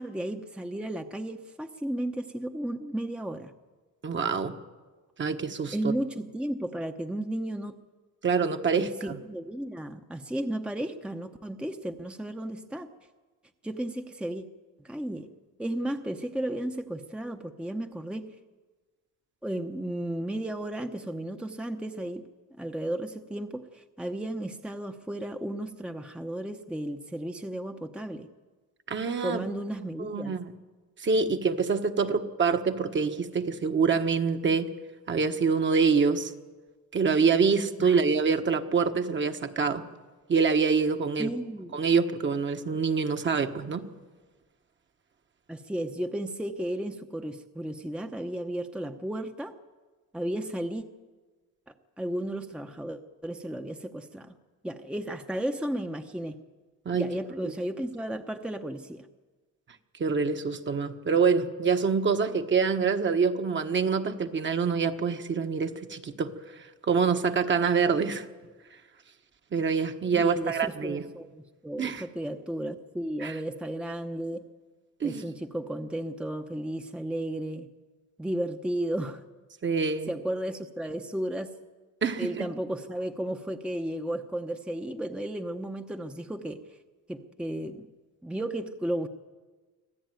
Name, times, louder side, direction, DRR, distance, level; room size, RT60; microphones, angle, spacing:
voice 1, 0.0-3.5 5.7-7.8 8.8-12.9 13.6-14.4 14.8-15.3 15.6-18.3 19.4-22.2 22.6-28.3 29.2-30.3 32.0-32.2 37.8-38.1 41.2-41.8 45.5-49.5 50.1-50.8 52.0-54.3 54.6-56.4 56.9-59.1 70.1-74.5 75.0-77.7 78.2-79.2 80.1-81.5 82.2-86.8 87.1-87.9 88.2-89.1, right 1 dB, 5° right, 6 dB, 0.9 m, -34 dB
voice 2, 4.0-4.5 5.2-5.9 8.2-9.2 28.9-29.4 30.0-30.5 31.0-34.7 35.1-36.3 36.9-39.8 40.3-41.3 41.7-43.8 56.8-57.1 57.4-57.5 60.0-66.3 66.8-68.2 69.5-71.0 71.8-72.0 73.2-73.3 75.0-75.2 79.6-80.1 82.0-82.5, right 5 dB, 35° right, 6 dB, 1.3 m, -26 dB
25.0 x 15.5 x 9.2 m, 1.3 s
cardioid pair, 125°, 31 cm